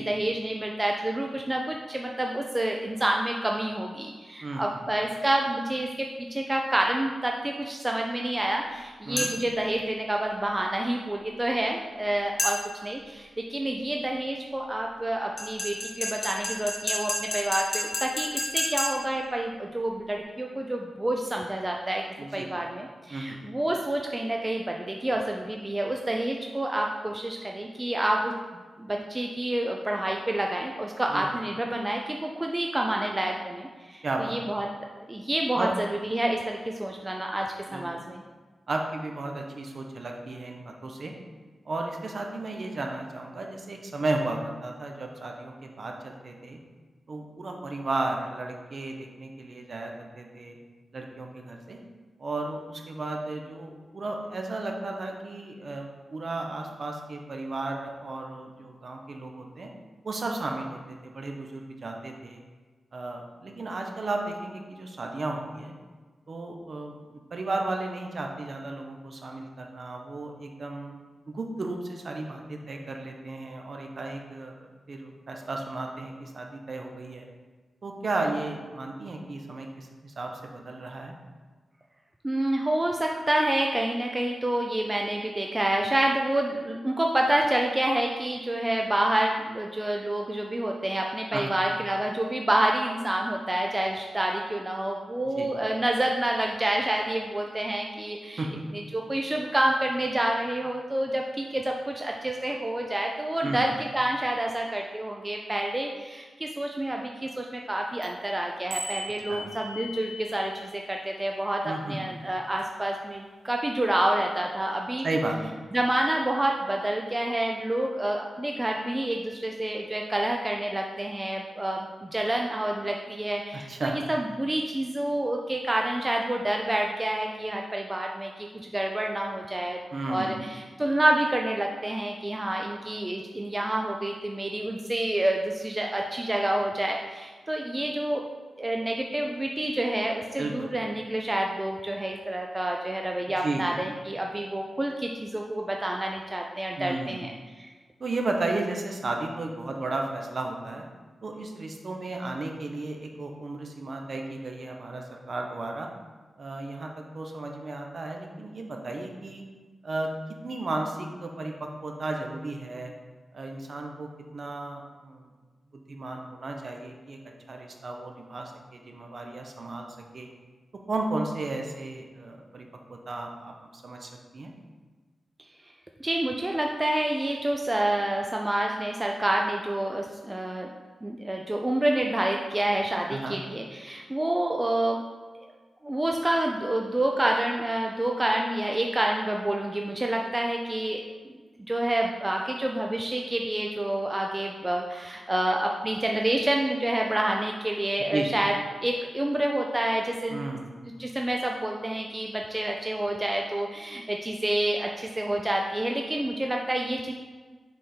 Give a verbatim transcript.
दहेज नहीं मिलता है तो ज़रूर कुछ न कुछ मतलब उस इंसान में कमी होगी। हुँ, अब हुँ। इसका मुझे इसके पीछे का कारण तथ्य कुछ समझ में नहीं आया। ये हुँ। मुझे दहेज देने का बस बहाना ही बोलिए तो है अ, और कुछ नहीं। लेकिन ये दहेज को आप अपनी बेटी के लिए बचाने की ज़रूरत नहीं है, वो अपने परिवार पे ताकि इससे क्या होगा है परि जो लड़कियों को जो बोझ समझा जाता है किसी जी। परिवार में, हुँ, हुँ। वो सोच कहीं न कहीं बदलेगी और ज़रूरी भी है। उस दहेज को आप कोशिश करें कि आप उस बच्चे की पढ़ाई पे लगाएँ, उसको जी, जी। आत्मनिर्भर बनाएँ कि वो खुद ही कमाने लायक बने। क्या तो ये बात है। बहुत ये बहुत बहुत ज़रूरी है इस तरह की सोच लाना आज के बिल्कुल। समाज में। आपकी भी बहुत अच्छी सोच झलकती है इन बातों से। और इसके साथ ही मैं ये जानना चाहूँगा जैसे एक समय हुआ करता था जब शादियों के बाद चलते थे, तो पूरा परिवार लड़के देखने के लिए जाया करते थे, लड़कियों के घर से। और उसके बाद जो पूरा ऐसा लगता था कि अ, पूरा आस-पास के परिवार और जो गाँव के लोग होते हैं, वो सब शामिल होते थे, बड़े-बुजुर्ग जाते थे। अ, लेकिन आजकल आप देखेंगे कि जो शादियाँ होती हैं, तो अ, परिवार वाले नहीं चाहते ज़्यादा लोगों को शामिल करना, वो एकदम गुप्त रूप से सारी बातें तय कर लेते हैं और एकाएक अ, फिर फैसला सुनाते हैं कि शादी तय हो गई है। तो क्या ये मानती हैं कि समय किस हिसाब से बदल रहा है? हुँ, हो सकता है कहीं न कहीं तो ये मैंने भी देखा है। शायद वो उनको पता चल गया है कि जो है बाहर जो लोग जो भी होते हैं अपने हाँ, हाँ। परिवार के अलावा जो भी बाहरी इंसान होता है, चाहे रिश्तेदारी क्यों ना हो, वो जी। अ, नज़र ना लग जाए शायद ये बोलते हैं कि इतने जो कोई शुभ काम करने जा रहे हो तो जब ठीक है सब कुछ अच्छे से हो जाए, तो वो हुँ, डर हुँ। के कारण शायद ऐसा करते होंगे। पहले की सोच में अभी की सोच में काफ़ी अंतर आ गया है। पहले अच्छा। लोग सब मिल-जुल के सारी चीज़ें करते थे, बहुत हुँ, अपने हुँ, हुँ। अ, आस-पास में काफ़ी जुड़ाव रहता था। अभी सही बात है। ज़माना बहुत बदल गया है, लोग अ, अपने घर में ही एक-दूसरे से जो है कलह करने लगते हैं अ, जलन होने लगती है। तो अच्छा। ये सब बुरी चीज़ों के कारण शायद वो डर बैठ गया है कि हर परिवार में कि कुछ गड़बड़ ना हो जाए और हुँ। तुलना भी करने लगते हैं कि हाँ, इनकी ज यहाँ हो गई तो मेरी उनसे अ, दूसरी ज अच्छी जगह हो जाए। तो ये जो अ, नेगेटिविटी जो है उससे दूर बिल्कुल। रहने के लिए शायद लोग जो है इस तरह का जो है रवैया अपना जी। रहे हैं कि अभी वो खुल के चीज़ों को बताना नहीं चाहते हैं, डरते हुँ। हैं। तो ये बताइए जैसे शादी तो एक बहुत बड़ा फैसला होता है, तो इस रिश्तों में आने के लिए एक उम्र सीमा तय की गई है भारत सरकार द्वारा। अ, यहाँ तक तो समझ में आता है लेकिन ये बताइए कि अ, कितनी मानसिक परिपक्वता ज़रूरी है? अ, इंसान को कितना उम, बुद्धिमान होना चाहिए कि एक अच्छा रिश्ता वो निभा सके, ज़िम्मेवारियाँ सँभाल सके? तो कौन-कौन से ऐसे अ, परिपक्वता आप समझ सकती हैं? जी, मुझे लगता है ये जो स समाज ने, सरकार ने जो अस अ, अ, जो उम्र निर्धारित किया है शादी हाँ, के हाँ। लिए, वो अ, वो उसका दो दो कारण अ, दो कारण या एक कारण मैं बोलूँगी। मुझे लगता है कि जो है आगे जो भविष्य के लिए जो आगे ब अ, अपनी जनरेशन जो है बढ़ाने के लिए अ, जी, जी। शायद एक उम्र होता है जिस हुँ। जिस समय सब बोलते हैं कि बच्चे-वच्चे हो जाए तो अ, चीज़ें अच्छे से हो जाती हैं। लेकिन मुझे लगता है ये चीज़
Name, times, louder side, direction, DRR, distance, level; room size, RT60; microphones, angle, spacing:
voice 1, 0.0-22.0 22.3-34.7 35.1-38.2 82.2-98.5 98.7-115.1 115.7-129.8 130.1-138.2 138.6-147.7 176.0-180.7 181.0-185.0 185.4-185.5 185.8-191.3 191.7-198.5 198.8-200.4 200.8-207.1, right 1 dB, 15° right, 1 dB, 0.4 m, -28 dB
voice 2, 4.4-4.8 9.0-9.3 22.2-22.5 23.1-23.4 31.1-31.4 34.0-34.4 35.6-35.7 37.7-38.0 38.7-41.1 41.6-46.6 47.1-50.6 50.9-51.8 52.2-59.7 60.0-62.4 62.9-65.7 66.3-71.0 71.3-77.2 77.8-81.2 91.3-91.6 95.3-95.5 98.4-98.6 103.4-103.7 109.3-109.6 111.6-112.1 115.0-115.5 123.5-124.0 129.9-130.4 140.4-140.7 143.3-143.7 146.8-147.2 148.0-150.8 151.2-155.9 156.4-159.4 159.8-160.1 160.4-162.9 163.3-165.3 165.7-167.2 167.5-169.9 170.1-170.3 170.9-174.5 183.1-183.4 198.1-198.3 200.3-200.8, right 2 dB, 50° right, 2 dB, 0.7 m, -34 dB
sound 1, 9.2-9.6 12.4-12.9 15.4-19.2, left 1 dB, 45° left, 1.1 m, -31 dB
sound 2, 108.0-108.1 108.7-111.4 112.6-112.7, equal, 90° right, 0.9 m, -39 dB
6.3 x 3.6 x 4.4 m, 1.4 s
wide cardioid pair, 145°, 0 cm